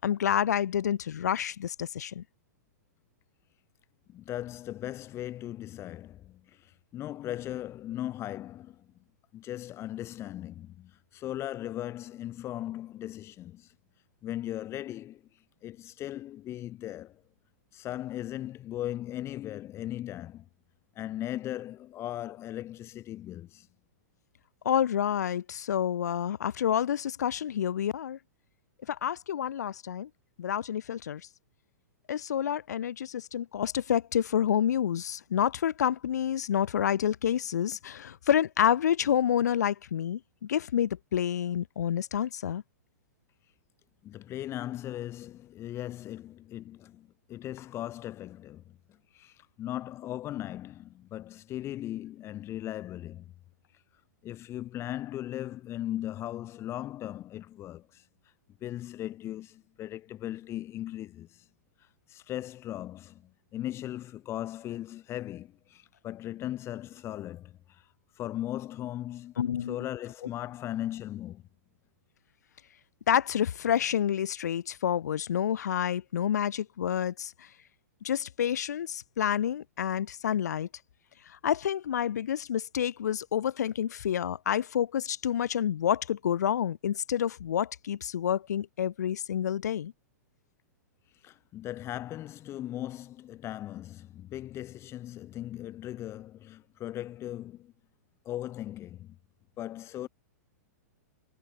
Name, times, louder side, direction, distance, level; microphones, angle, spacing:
voice 1, 0.0-2.2 24.7-28.2 28.9-30.1 30.4-31.2 32.1-42.6 69.4-69.8 73.1-77.5 78.0-80.7 81.3-89.9, left 9 dB, 75° left, 7.1 m, -28 dB
voice 2, 4.1-8.9 9.3-13.7 14.2-15.2 15.6-17.2 17.7-20.5 20.9-23.7 44.0-53.3 54.2-58.0 58.6-61.4 61.8-67.9 68.1-71.4 91.2-97.7 98.2-99.2 99.6-100.1, left 13 dB, 30° left, 6.8 m, -38 dB
hypercardioid pair, 125°, 9 cm